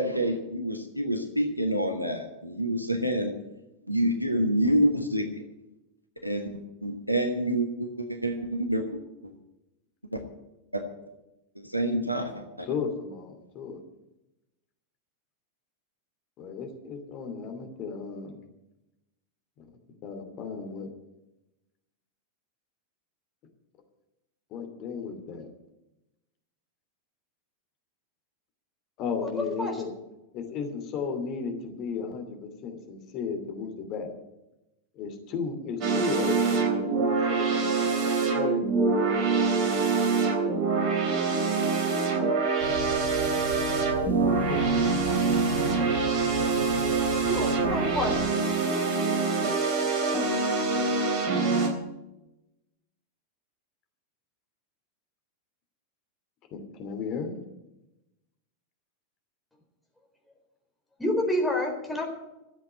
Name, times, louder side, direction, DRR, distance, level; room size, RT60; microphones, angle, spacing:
voice 1, 0.0-3.3 3.9-5.4 6.2-6.5 6.8-8.8 10.1-10.2 10.7-10.8 11.7-12.7, right 1 dB, 90° left, 5 dB, 1.4 m, -27 dB
voice 2, 12.6-13.8 16.4-18.4 19.6-19.7 20.0-20.9 24.5-25.5 29.0-29.9 30.3-34.1 34.9-39.1 44.2-45.1 56.5-57.4, left 5 dB, 40° left, 5 dB, 2.8 m, -35 dB
voice 3, 29.3-29.8 47.3-48.1 61.0-62.0, left 1 dB, 5° left, 0 dB, 4.1 m, -28 dB
sound 1, 35.8-51.7, right 4 dB, 40° right, 3.6 m, -25 dB
sound 2, 42.6-48.3, right 2 dB, 75° right, 1.6 m, -37 dB
13.5 x 8.0 x 9.5 m, 0.94 s
figure-of-eight pair, 90°, 0 cm